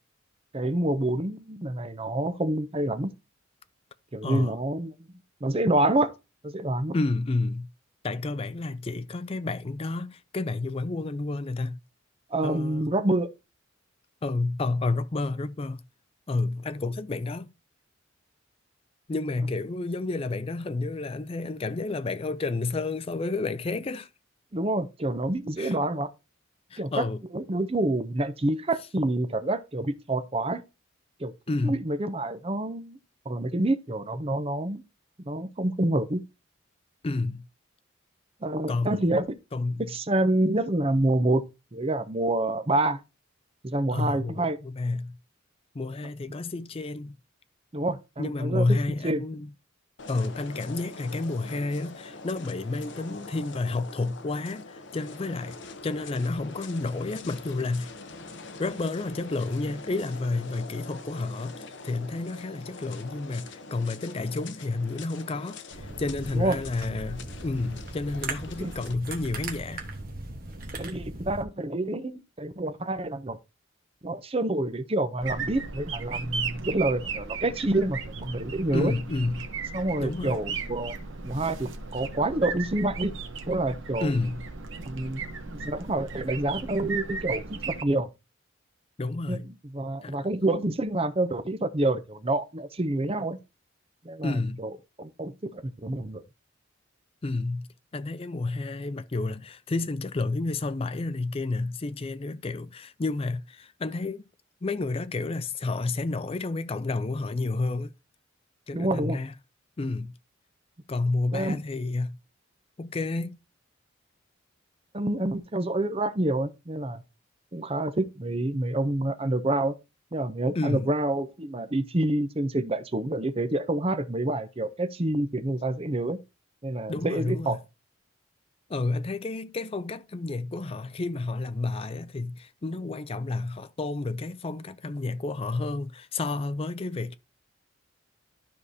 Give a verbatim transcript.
Cái mùa bốn lần này nó không hay lắm, kiểu như Ờ, nó nó dễ đoán quá, nó dễ đoán quá. ừ, ừ. Tại cơ bản là chỉ có cái bạn đó, cái bạn như quán quân anh quên rồi ta. Ờ, um, Robert. ờ, ờ, ờ, Robber, Robber. Ừ, anh cũng thích bạn đó. Nhưng mà kiểu giống như là bạn đó hình như là anh thấy anh cảm giác là bạn Âu Trình Sơn so với mấy bạn khác á. Đúng rồi, kiểu nó bị dễ đoán quá, kiểu các Ừ, đối, đối thủ nặng ký khác thì cảm giác kiểu bị thọt quá ấy. Kiểu ừ, bị mấy cái bài nó, hoặc là mấy cái beat kiểu nó nó nó nó không không hợp ý. ừ. Ờ, em thì em Còn, thích, còn thích xem nhất là mùa một với cả mùa ba, thực ra mùa hai ờ, cũng mùa một, hay. mùa ba. Mùa hai thì có Si Chen. Đúng rồi, Nhưng em mà em rất mùa là thích hai xê jê. anh ờ anh cảm giác là cái mùa hai á, nó bị mang tính thiên về học thuật quá, cho với lại cho nên là nó không có nổi á, mặc dù là rapper rất là chất lượng nha, ý là về về kỹ thuật của họ thì anh thấy nó khá là chất lượng, nhưng mà còn về tính đại chúng thì hình như nó không có, cho nên thành Đúng ra rồi, là ừ, cho nên là nó không có tiếp cận được với nhiều khán giả. tại vì thực ra em thấy cái mùa hai là nó nó chưa nổi đến kiểu mà làm beat với cả làm viết lời mà kiểu nó catchy ấy, mà kiểu mọi người dễ nhớ Ừ, ấy. ừ, Xong rồi đúng rồi. kiểu mùa mùa hai thì có quá nhiều thí sinh mạnh đi, thế là Ừ, kiểu um, giám khảo phải đánh giá theo cái kiểu kỹ thuật nhiều. đúng rồi. Nên- và À, và cái hướng thí sinh làm theo kiểu kỹ thuật nhiều để kiểu nọ nọ trình với nhau ấy, nên ừ. là kiểu không không tiếp cận được với nhiều người. Ừ. Anh thấy cái mùa hai mặc dù là thí sinh chất lượng giống như Son bảy rồi này kia nè, Si Chen nữa kiểu, nhưng mà anh thấy mấy người đó kiểu là họ sẽ nổi trong cái cộng đồng của họ nhiều hơn á. Cho Đúng nên rồi, thành đúng rồi. ra ừ. Còn mùa ba em thì à, ok. em em theo dõi rap nhiều ấy nên là cũng khá là thích mấy mấy ông underground ấy. Nhưng mà mấy ông Ừ. underground khi mà đi thi chương trình đại chúng kiểu như thế thì lại không hát được mấy bài kiểu catchy khiến người ta dễ nhớ ấy. Nên là Đúng dễ rồi, dễ đúng rồi. thọt. Ừ, anh thấy cái cái phong cách âm nhạc của họ khi mà họ làm bài á, thì nó quan trọng là họ tôn được cái phong cách âm nhạc của họ hơn so với cái việc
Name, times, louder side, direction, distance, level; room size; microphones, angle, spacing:
voice 1, 0.5-3.1 4.1-4.9 5.4-6.1 6.4-6.9 12.3-13.3 24.5-26.1 26.8-27.0 27.3-30.6 31.2-31.3 31.6-33.0 33.3-34.8 35.3-36.2 38.4-39.3 39.9-41.5 41.7-43.0 43.6-44.6 47.7-48.8 49.0-49.2 66.3-66.6 68.6-68.7 70.8-73.4 74.0-78.9 79.7-80.9 81.2-83.1 83.5-84.2 84.8-85.3 85.5-88.1 89.3-93.4 94.0-94.7 95.0-96.2 108.7-109.2 111.3-111.6 114.9-117.0 117.5-119.7 120.1-126.2 126.6-127.6, right 1 dB, 30° right, 0.6 m, -27 dB
voice 2, 4.2-4.6 6.9-7.7 8.0-11.8 12.4-12.9 14.2-15.8 16.3-17.5 19.1-24.1 25.6-25.8 26.7-27.2 31.5-31.8 37.0-37.4 38.7-39.1 39.5-39.9 43.9-45.2 45.7-47.2 48.2-49.5 50.1-55.6 55.8-57.9 58.6-69.8 78.7-79.5 80.0-80.4 84.0-84.4 89.0-89.5 90.0-90.2 94.2-94.6 97.2-97.7 97.9-104.3 104.6-107.9 108.7-109.3 109.8-110.1 110.9-112.2 112.8-113.4 120.5-120.9 126.9-127.6 128.7-137.2, left 3 dB, 30° left, 0.4 m, -30 dB
sound 1, 50.0-68.9, left 3 dB, 60° left, 0.8 m, -44 dB
sound 2, 65.7-71.4, right 2 dB, 45° right, 1.3 m, -38 dB
sound 3, 75.2-87.8, right 5 dB, 70° right, 0.9 m, -36 dB
12.0 x 4.7 x 2.8 m
head